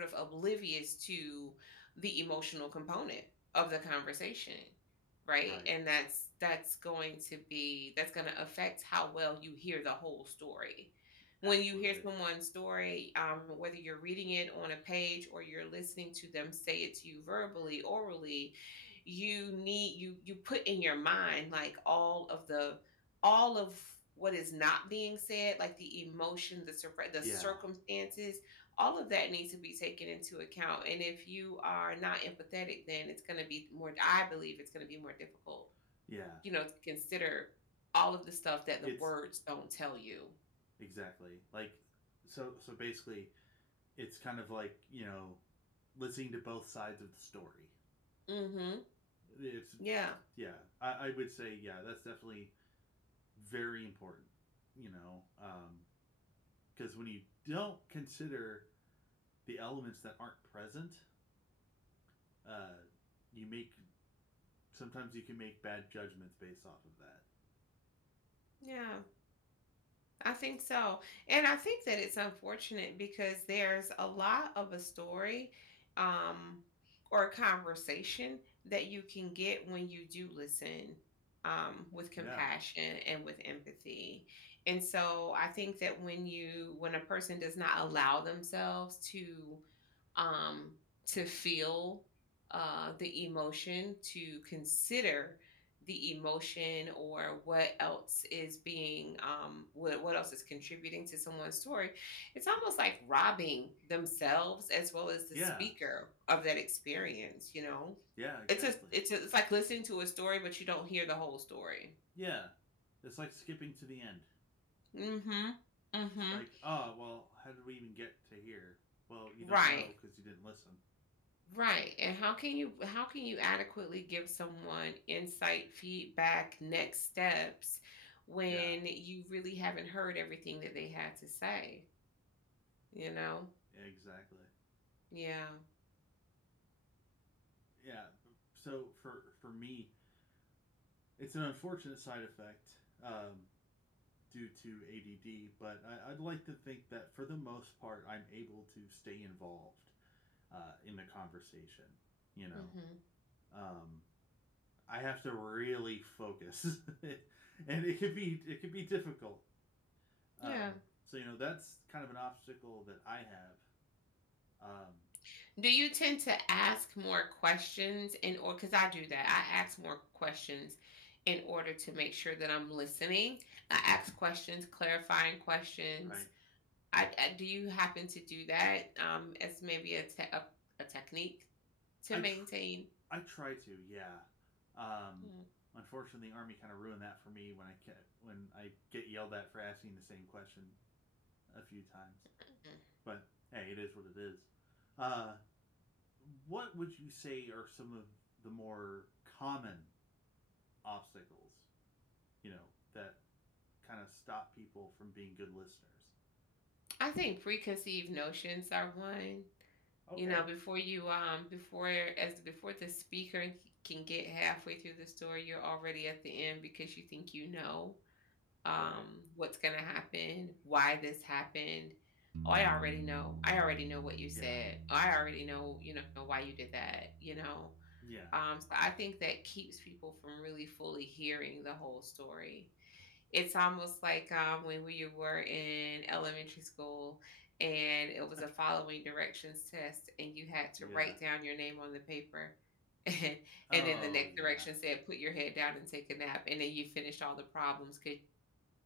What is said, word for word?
of oblivious to the emotional component of the conversation, right? Right. And that's that's going to be that's going to affect how well you hear the whole story. When you hear Absolutely. someone's story, um, whether you're reading it on a page or you're listening to them say it to you verbally, orally, you need you you put in your mind like all of the all of what is not being said, like the emotion, the sur- the Yeah. circumstances, all of that needs to be taken into account. And if you are not empathetic, then it's going to be more. I believe it's going to be more difficult, Yeah. you know, to consider all of the stuff that the It's words don't tell you. exactly like so so basically it's kind of like, you know, listening to both sides of the story. Mm-hmm. It's Yeah. yeah, I, I would say yeah, that's definitely very important, you know, um, because when you don't consider the elements that aren't present, uh, you make sometimes you can make bad judgments based off of that. Yeah. I think so. And I think that it's unfortunate because there's a lot of a story um, or a conversation that you can get when you do listen um, with Yeah, compassion and with empathy. And so I think that when you when a person does not allow themselves to um, to feel uh, the emotion, to consider the emotion or what else is being um what, what else is contributing to someone's story, it's almost like robbing themselves as well as the yeah, speaker of that experience, you know. yeah, It's a exactly. it's a, it's like listening to a story but you don't hear the whole story. Yeah, it's like skipping to the end. Mm-hmm. It's Mm-hmm. like, oh well, how did we even get to here? Well, you don't know Right. because you didn't listen. Right. And how can you how can you adequately give someone insight, feedback, next steps Yeah, when you really haven't heard everything that they had to say, you know? exactly. Yeah. Yeah. So for for me, it's an unfortunate side effect um, due to A D D, but I, I'd like to think that for the most part, I'm able to stay involved uh, in the conversation. You know, Mhm. um, I have to really focus, and it could be it could be difficult. Yeah. Um, so you know, that's kind of an obstacle that I have. Um, Do you tend to ask more questions in or because I do that. I ask more questions in order to make sure that I'm listening. I ask questions, clarifying questions. right. I, I do you happen to do that um, as maybe a, te- a a technique to I tr- maintain? I try to, yeah. Um, Mm. Unfortunately, the army kind of ruined that for me when I get when I get yelled at for asking the same question a few times. But hey, it is what it is. Uh, what would you say are some of the more common obstacles, you know, that kind of stop people from being good listeners? I think preconceived notions are one. You know, Okay. before you um before as before the speaker can get halfway through the story, you're already at the end because you think you know Right. um what's gonna happen, why this happened. Oh, I already know. I already know what you Yeah. said. I already know, you know, why you did that, you know. Yeah. Um, so I think that keeps people from really fully hearing the whole story. It's almost like um, when we were in elementary school and it was a following directions test and you had to Yeah. write down your name on the paper. And, and then the Oh next yeah. direction said, put your head down and take a nap. And then you finished all the problems because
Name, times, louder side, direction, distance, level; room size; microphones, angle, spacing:
voice 1, 0.0-3.2 3.5-4.6 5.3-6.1 6.4-10.7 11.1-22.8 23.2-35.1 35.5-35.7 36.4-37.4 37.9-40.3 48.3-48.8 49.8-50.2 68.6-69.0 70.2-76.6 77.1-78.4 78.6-81.0 81.4-83.6 83.8-89.6 90.1-90.7 91.1-92.0 92.5-95.3 95.8-108.0 108.5-111.9 114.9-115.5 115.9-116.4 119.4-119.9 121.5-131.1 131.4-131.8 132.9-133.5 135.1-135.6 152.5-153.0 160.4-160.8 165.2-176.1 176.9-180.4 180.9-181.3 182.0-182.9 185.2-185.4 192.5-192.8 207.0-209.5 210.2-213.5 213.8-217.9 218.6-221.9 222.4-227.7 228.3-242.5 243.1-248.2, left 4 dB, 45° left, 0.9 m, -38 dB
voice 2, 11.4-12.0 27.2-27.6 36.1-36.4 38.8-39.1 40.8-41.8 42.2-43.6 44.0-45.4 45.9-47.7 49.2-49.8 50.4-52.5 53.4-54.3 54.8-55.8 56.8-58.6 59.5-61.1 62.4-62.9 63.3-63.9 64.7-67.2 82.2-82.5 105.3-105.7 108.2-108.7 112.2-112.5 113.0-114.3 116.3-118.8 119.1-119.9 120.2-120.8 128.5-128.8 133.7-134.5 137.8-139.9 141.2-143.5 144.3-149.7 150.0-150.2 150.5-152.0 152.4-152.7 153.5-154.0 154.9-159.4 160.4-160.8 161.1-163.6 164.6-165.1 176.1-176.3 182.1-182.5 183.1-184.3 184.7-185.3 185.7-190.7 191.5-192.2 193.1-193.2 193.5-194.4 195.0-195.4 196.2-198.1 198.4-199.9 200.8-201.6 202.4-202.7 202.9-203.1 203.8-206.1 210.1-210.5 218.8-219.0 224.3-224.6 228.0-228.4 240.8-241.2 243.7-244.7, left 1 dB, 10° left, 0.5 m, -48 dB
sound 1, 222.3-230.0 233.0-233.1, right 7 dB, 75° right, 0.3 m, -49 dB
4.3 x 3.3 x 3.2 m
head